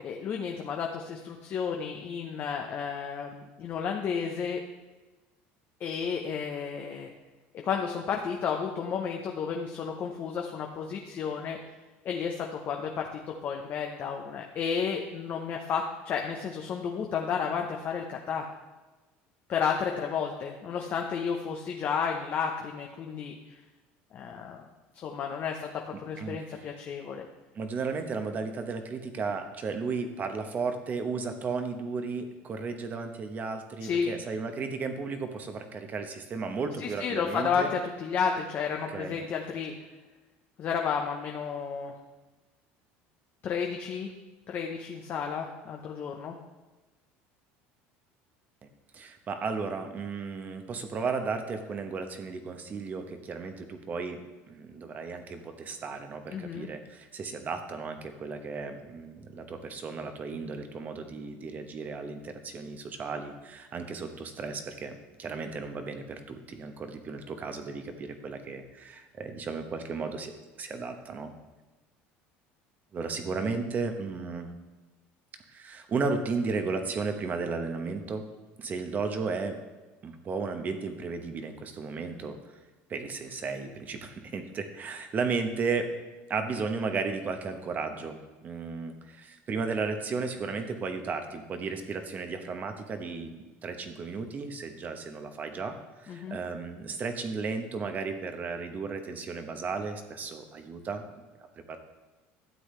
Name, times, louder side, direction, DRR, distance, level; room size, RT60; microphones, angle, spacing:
voice 1, 0.0-4.6 5.8-7.1 7.6-11.6 12.0-18.4 19.5-23.4 24.1-24.6 24.9-27.3 33.8-34.1 36.8-39.7 40.6-41.9 43.4-44.1 44.5-46.4 56.3-56.7 96.1-96.4, left 6 dB, 45° left, 2 dB, 0.9 m, -32 dB
voice 2, 25.9-26.4 27.5-37.7 38.9-39.2 48.9-54.2 54.5-71.3 72.9-74.5 75.5-78.2 78.6-79.6 80.0-82.4 82.9-85.9 86.3-88.2 88.4-93.3 93.6-95.8 96.0-101.8, right 4 dB, 35° right, 7 dB, 1.1 m, -34 dB
12.0 x 7.9 x 3.3 m, 1.2 s
supercardioid pair, 120°, 5 cm